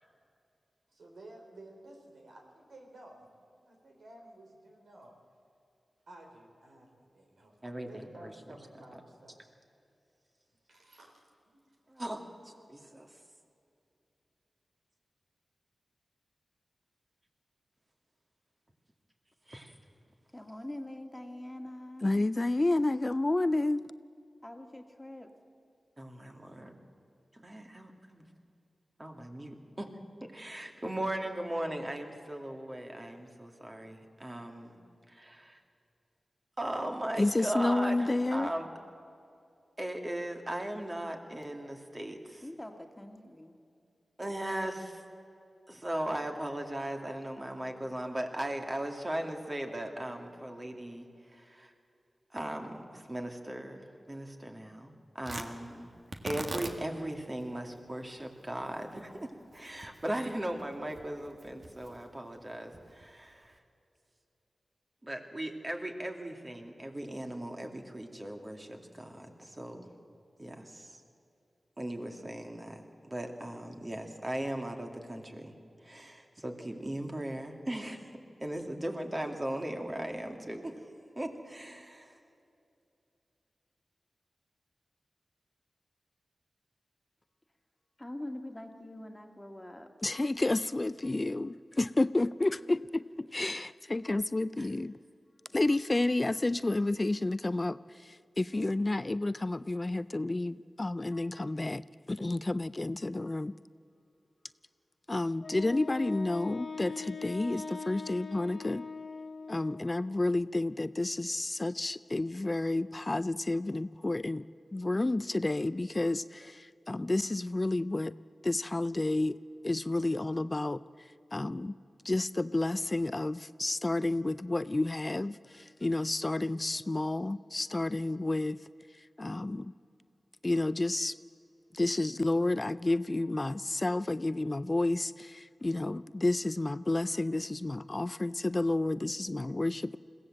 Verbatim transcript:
So they're, they're listening. I think they know. I think animals do know. I do. I think they know. Everything worships God. Oh, Jesus. Good morning, Lady Diana. Lady Diana, good morning. How was your trip? Oh, my Lord. Can I have Oh, my mute. Good morning, good morning. I am still away. I am so sorry. Um, oh, my God. Is it snowing there? Um, it is. I am not in the States. He's out the country. Yes. So I apologize. I didn't know my mic was on, but I, I was trying to say that um, for Lady um, Minister, Minister now, um, every everything must worship God. But I didn't know my mic was open, so I apologize. But we every everything, every animal, every creature worships God. So yes, when you were saying that. But um, yes, I am out of the country. So keep me in prayer. And it's a different time zone here where I am too. I want to be like you when I grow up. Take us with you. Take us with you. Lady Fanny, I sent you an invitation to come up. If you're not able to come up, you might have to leave um, and then come back and come back into the room. Um, did anybody know that today is the first day of Hanukkah? Um, and I really think that this is such a very positive and important room today because um, this is really what this holiday is really all about. Um, just the blessing of starting with what you have, you know, starting small, starting with, um, you know, just this is, Lord, I give you myself, I give you my voice. You know, this is my blessing. This is my offering to the Lord. This is my worship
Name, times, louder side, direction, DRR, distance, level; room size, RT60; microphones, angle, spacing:
voice 1, 0.9-3.3 3.6-5.2 6.1-9.5 10.7-11.7, right 1 dB, 80° right, 1 dB, 3.6 m, -53 dB
voice 2, 7.6-8.3 11.9-13.1 19.5-19.7 26.0-26.8 27.3-28.2 29.0-29.9 30.2-34.8 35.1-35.6 36.6-38.7 39.8-42.4 44.2-45.0 45.7-51.7 52.3-55.9 56.2-59.3 59.5-63.6 65.0-69.9 70.4-71.0 71.8-75.5 75.8-78.1 78.4-80.7 81.2-82.2 94.6-94.7, right 1 dB, 30° right, 3 dB, 2.6 m, -38 dB
voice 3, 20.3-22.5 24.4-25.3 42.4-43.6 88.0-89.9, left 1 dB, 15° left, 4 dB, 2.0 m, -44 dB
voice 4, 22.0-23.9 37.2-38.5 90.0-95.0 95.5-101.8 102.1-103.5 105.1-108.8 109.5-114.5 114.7-118.1 118.4-119.4 119.6-121.8 122.0-128.6 129.0-129.7 130.4-131.2 131.7-140.0, left 2 dB, 35° left, 16 dB, 0.4 m, -30 dB
Tearing, 55.2-63.6, right 2 dB, 55° right, 1.6 m, -45 dB
Wind instrument woodwind instrument, 105.4-110.1, left 4 dB, 65° left, 1.3 m, -42 dB
21.5 x 16.5 x 7.6 m, 2.6 s
cardioid pair, 45°, 0 cm